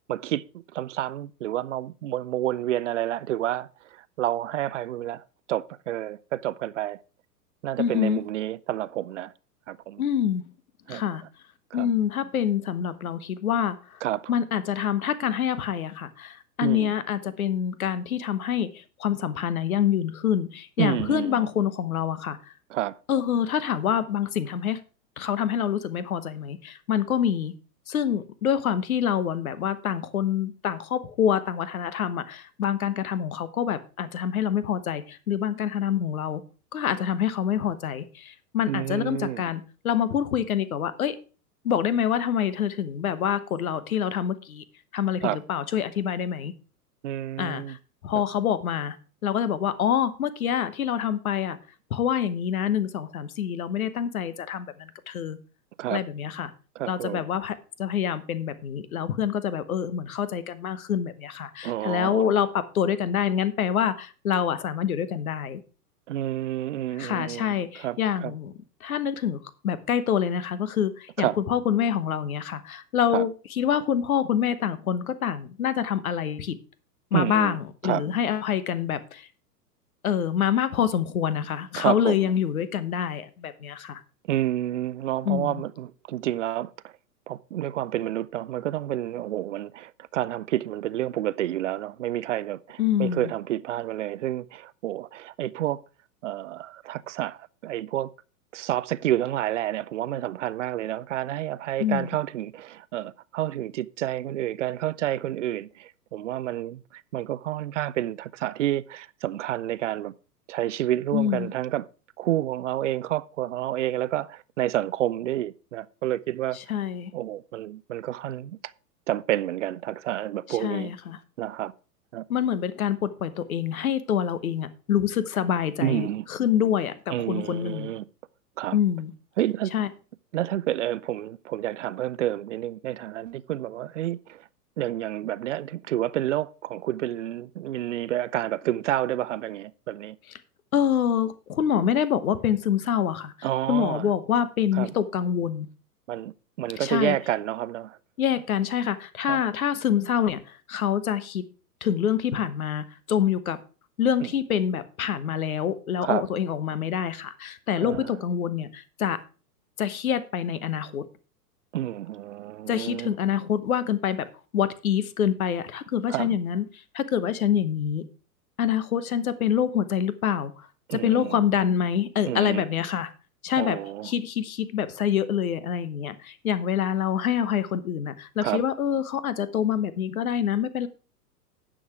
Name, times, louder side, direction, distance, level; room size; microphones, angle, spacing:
voice 1, 0.1-7.0 7.6-9.3 9.7-10.0 10.9-11.1 11.7-11.9 14.0-14.3 16.6-16.9 20.8-21.4 22.7-23.0 38.7-39.4 45.2-45.4 47.0-47.8 48.1-48.2 55.8-56.1 56.8-57.2 61.6-62.3 66.1-68.3 71.2-71.4 73.1-73.3 77.1-77.6 77.8-78.1 81.8-82.3 84.3-86.9 87.3-95.8 96.2-98.1 98.5-110.1 110.5-111.9 112.2-116.6 117.1-118.6 119.1-120.9 121.4-121.7 122.1-122.2 125.8-126.3 127.1-128.0 128.6-128.8 129.4-129.7 130.3-134.5 134.8-140.2 143.4-144.1 144.7-144.9 146.1-148.0 149.3-149.4 154.2-154.3 156.0-156.3 157.8-158.1 161.7-163.1 166.1-166.4 170.9-171.4 172.3-172.7 173.6-174.1 178.4-178.6, right 13 dB, 50° right, 0.5 m, -29 dB
voice 2, 7.8-8.2 10.0-10.4 10.9-11.2 11.7-14.0 14.3-22.4 23.1-24.8 25.2-27.5 27.9-36.4 36.7-41.2 41.6-44.6 44.9-46.5 47.4-47.8 48.0-49.0 49.2-51.6 51.9-55.4 55.9-56.5 56.9-65.6 67.0-68.5 68.8-76.6 77.1-79.3 80.0-84.0 85.3-85.6 92.8-93.3 101.8-102.2 111.1-111.5 116.5-117.1 120.5-121.2 122.3-127.9 128.7-129.1 129.7-129.9 140.7-143.3 143.7-145.7 146.8-147.2 148.2-151.4 151.8-153.6 154.0-159.2 159.8-161.0 162.7-164.3 164.5-166.6 166.9-168.0 168.6-173.1 173.4-173.8 174.0-180.9, left 9 dB, 60° left, 1.1 m, -26 dB
9.7 x 6.2 x 4.8 m
figure-of-eight pair, 105°, 49 cm